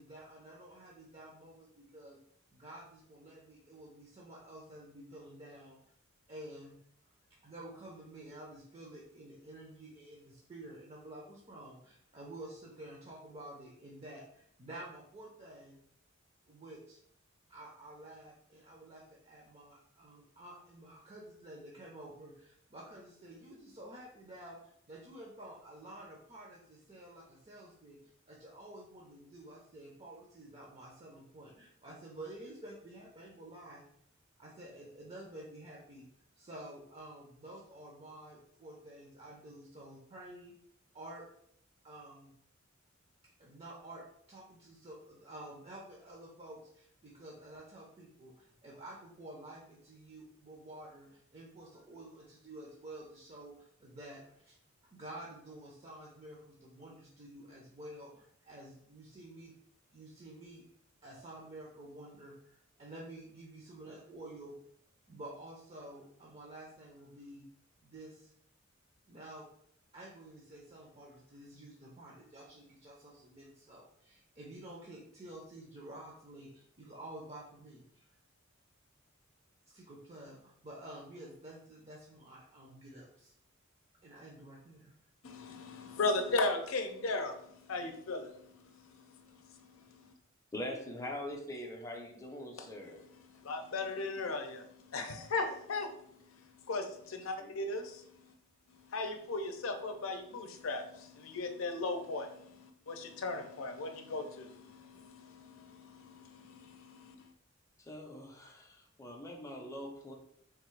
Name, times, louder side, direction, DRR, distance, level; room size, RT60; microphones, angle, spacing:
voice 1, 0.0-2.2 2.5-5.9 6.3-6.8 7.3-15.8 16.5-17.0 17.5-33.8 34.4-36.1 36.4-40.5 40.9-41.3 41.8-42.3 43.4-54.6 54.8-59.6 59.9-60.6 61.0-64.6 65.1-67.5 67.8-68.4 69.1-69.5 69.9-78.1 79.7-83.3 84.0-85.0, right 1 dB, 30° right, -3 dB, 0.6 m, -50 dB
voice 2, 85.2-90.1 92.6-98.3 98.7-107.3, left 3 dB, 85° left, 5 dB, 0.6 m, -38 dB
voice 3, 90.5-93.0 97.4-97.5 107.8-110.1, left 1 dB, 15° left, 1 dB, 0.6 m, -43 dB
3.5 x 2.5 x 4.5 m, 0.70 s
head